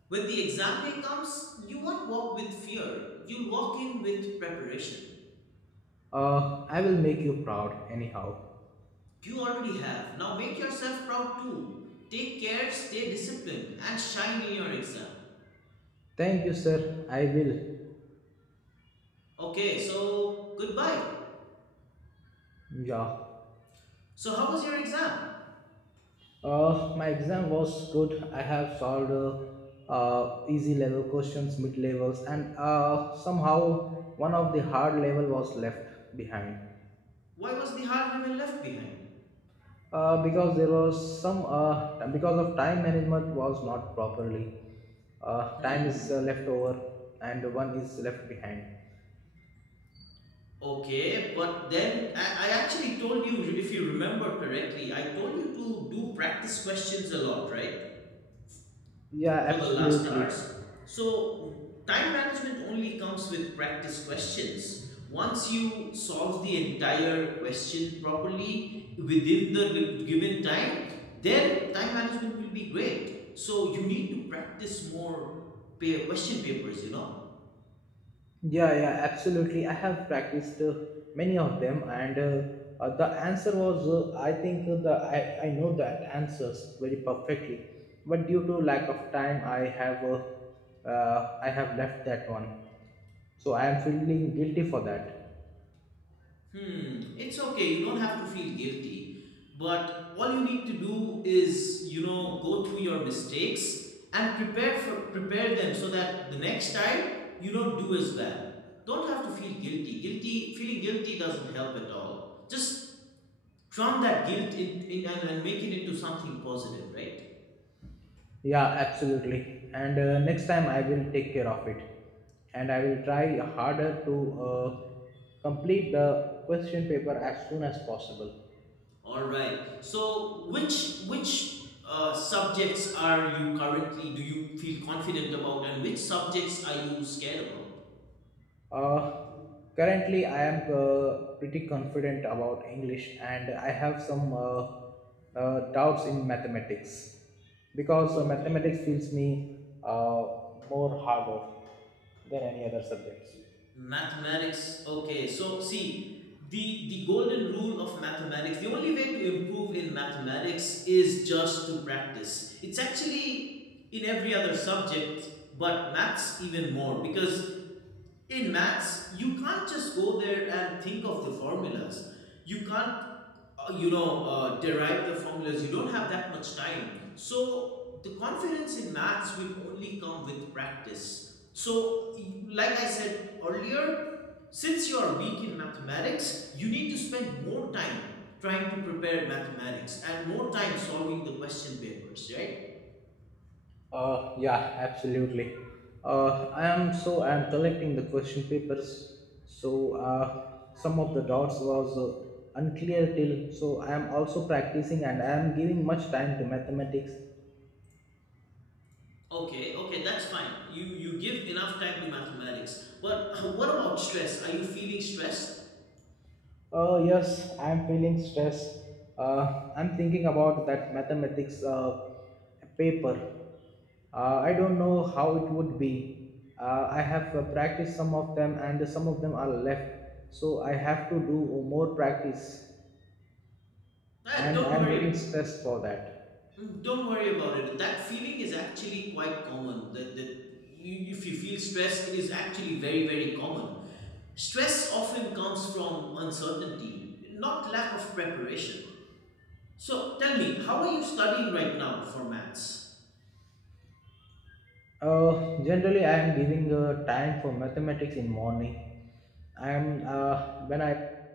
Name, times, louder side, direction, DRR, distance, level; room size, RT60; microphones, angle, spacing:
voice 1, 0.1-5.0 9.2-11.7 12.1-15.1 19.4-20.3 20.6-21.0 24.2-25.2 37.4-38.9 45.6-46.1 50.6-57.7 59.5-60.4 60.9-61.6 61.9-64.7 65.1-68.6 69.0-70.8 71.1-73.0 73.4-75.2 75.8-77.1 96.5-99.0 99.5-99.8 100.1-103.8 104.1-107.1 107.4-108.4 108.8-112.2 112.5-112.7 113.7-117.1 129.0-129.5 129.8-131.4 131.8-137.6 148.1-148.6 153.7-155.9 156.4-163.4 163.9-165.3 165.5-167.4 168.3-172.0 172.4-172.9 173.6-177.6 178.2-181.2 181.5-183.1 183.4-183.9 184.5-188.0 188.4-192.5 209.3-215.5 234.2-235.1 236.6-244.0 244.4-248.8 249.8-252.8, equal, 70° left, -1 dB, 1.6 m, -31 dB
voice 2, 6.1-8.3 16.2-17.6 22.7-23.1 26.2-29.5 29.9-33.8 34.2-36.5 39.9-44.5 45.2-46.8 47.2-48.6 50.0-50.1 59.1-60.3 60.8-60.9 78.4-80.8 81.1-82.5 82.8-87.6 88.1-90.2 90.8-92.5 93.5-95.0 118.4-121.8 122.5-124.8 125.4-126.2 126.5-128.3 138.7-139.1 139.8-144.7 145.3-147.0 147.7-149.4 149.8-150.3 150.7-151.4 152.3-153.3 193.9-195.8 196.0-199.0 199.5-200.3 200.8-202.2 202.5-207.1 216.7-218.7 219.2-222.0 222.8-223.2 224.1-226.0 226.6-229.8 230.3-232.6 234.4-236.0 255.0-258.8 259.6-260.9, equal, ahead, 2 dB, 0.3 m, -29 dB
8.2 x 5.2 x 4.6 m, 1.3 s
head